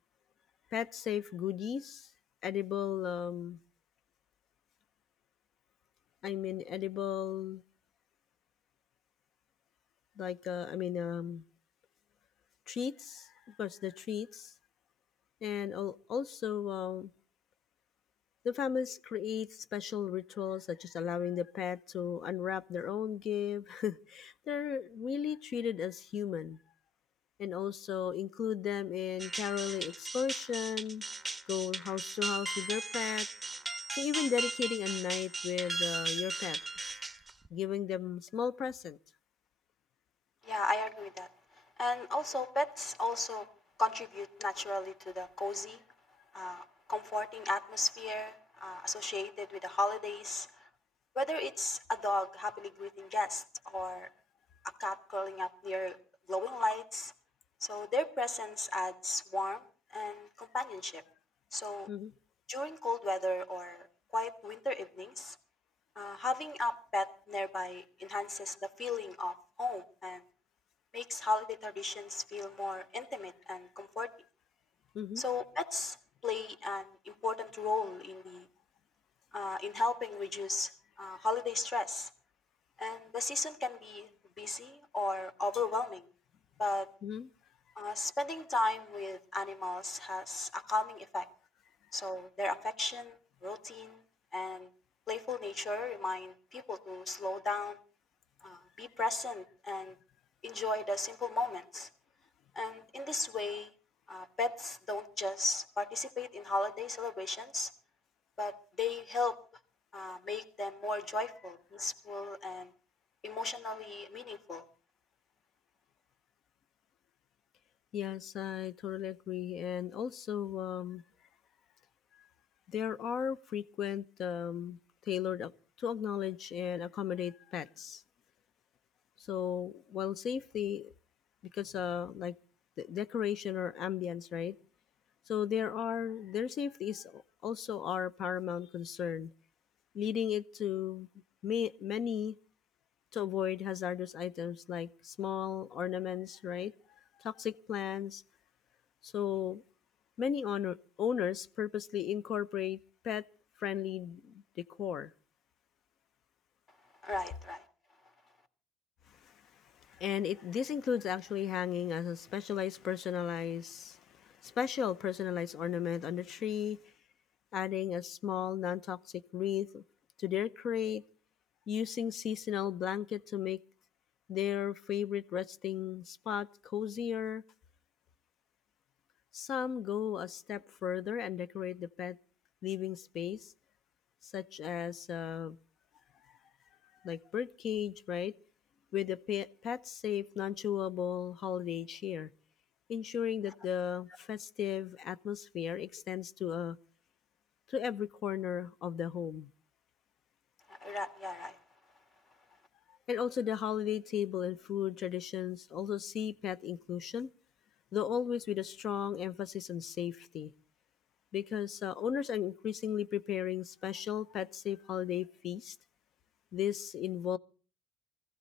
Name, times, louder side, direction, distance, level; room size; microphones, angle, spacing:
voice 1, 0.7-2.1 2.4-3.6 6.2-7.6 10.2-11.4 12.7-14.5 15.4-17.1 18.4-26.6 27.4-31.0 31.5-33.3 33.9-36.6 37.5-39.0 61.9-62.1 74.9-75.2 87.0-87.3 117.9-121.0 122.7-124.8 125.0-125.5 125.8-128.0 129.3-130.9 131.5-132.3 132.8-134.5 135.3-139.3 139.9-141.1 141.4-142.4 143.1-146.7 147.2-148.2 149.0-149.6 150.2-152.8 153.0-153.2 153.6-154.4 154.8-155.1 159.2-159.3 159.9-166.8 167.5-169.0 169.3-169.8 170.2-171.0 171.7-173.6 174.3-177.4 179.3-182.2 182.6-183.5 184.2-185.6 187.0-188.3 188.9-192.3 192.9-196.8 197.7-199.5 203.1-207.3 207.9-210.5 211.3-215.8 216.5-217.4, left 9 dB, 60° left, 0.8 m, -35 dB
sound 1, 29.2-37.5, right 2 dB, 5° right, 1.6 m, -37 dB
voice 2, 40.4-41.3 41.8-43.5 43.8-45.8 46.3-50.7 51.1-54.1 54.6-56.0 56.3-57.1 57.6-59.6 59.9-61.0 61.5-61.9 62.5-63.9 64.1-65.4 65.9-70.2 70.9-74.1 75.2-76.0 76.2-78.5 79.3-80.7 81.0-82.1 82.8-84.1 84.4-86.1 86.6-86.9 87.8-91.3 91.9-94.0 94.3-94.7 95.1-97.8 98.4-99.9 100.4-101.9 102.5-103.7 104.1-107.7 108.4-109.4 109.9-112.7 113.2-114.6 157.0-157.6 200.7-201.6, left 2 dB, 35° left, 3.0 m, -36 dB
21.0 x 15.5 x 4.1 m
supercardioid pair, 80°, 0 cm